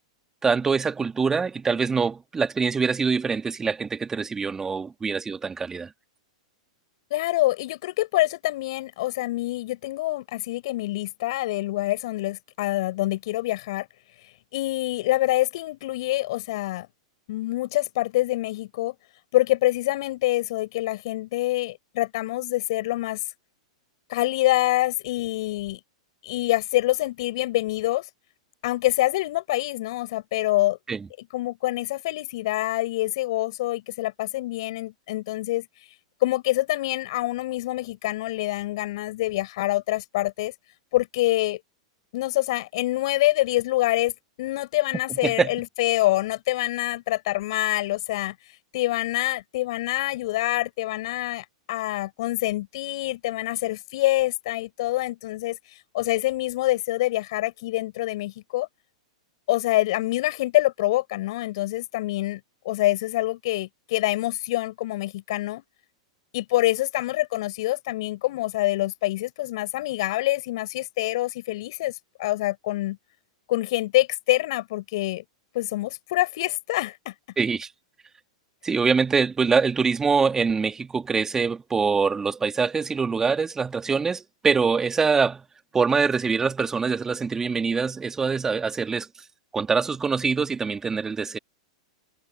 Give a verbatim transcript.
tanto esa cultura y tal vez no la experiencia hubiera sido diferente si la gente que te recibió no hubiera sido tan cálida. Claro, y yo creo que por eso también, o sea, a mí yo tengo así de que mi lista de lugares donde los a donde quiero viajar, y la verdad es que incluye, o sea, muchas partes de México, porque precisamente eso, de que la gente tratamos de ser lo más cálidas y y hacerlos sentir bienvenidos, aunque seas del mismo país, ¿no? O sea, pero, Sí, eh, como con esa felicidad y ese gozo y que se la pasen bien, en entonces, como que eso también a uno mismo mexicano le dan ganas de viajar a otras partes, porque, no sé, o sea, en nueve de diez lugares no te van a hacer el feo, no te van a tratar mal, o sea, te van a te van a ayudar, te van a a consentir, te van a hacer fiesta y todo. Entonces, o sea, ese mismo deseo de viajar aquí dentro de México, o sea, la misma gente lo provoca, ¿no? Entonces, también, o sea, eso es algo que que da emoción como mexicano, y por eso estamos reconocidos también como, o sea, de los países, pues, más amigables y más fiesteros y felices, ah, o sea, con con gente externa, porque, pues, somos pura fiesta. sí. Sí, obviamente, pues, la el turismo en México crece por los paisajes y los lugares, las atracciones, pero esa forma de recibir a las personas y hacerlas sentir bienvenidas, eso ha de sa hacerles contar a sus conocidos y también tener el deseo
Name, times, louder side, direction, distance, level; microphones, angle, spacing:
voice 1, 0.4-5.9 30.9-31.0 45.2-45.5 77.4-77.7 78.6-85.4 85.7-89.1 89.5-91.4, right 5 dB, 15° right, 1.6 m, -24 dB
voice 2, 7.1-13.9 14.2-16.9 17.3-18.9 19.3-23.2 24.1-25.8 26.2-28.1 28.6-30.8 31.3-35.9 36.2-40.5 40.9-41.6 42.1-44.1 44.4-58.7 59.5-62.4 62.6-65.6 66.3-73.0 73.5-75.2 75.5-77.1, left 17 dB, 60° left, 4.9 m, -26 dB
hypercardioid pair, 105°, 3 cm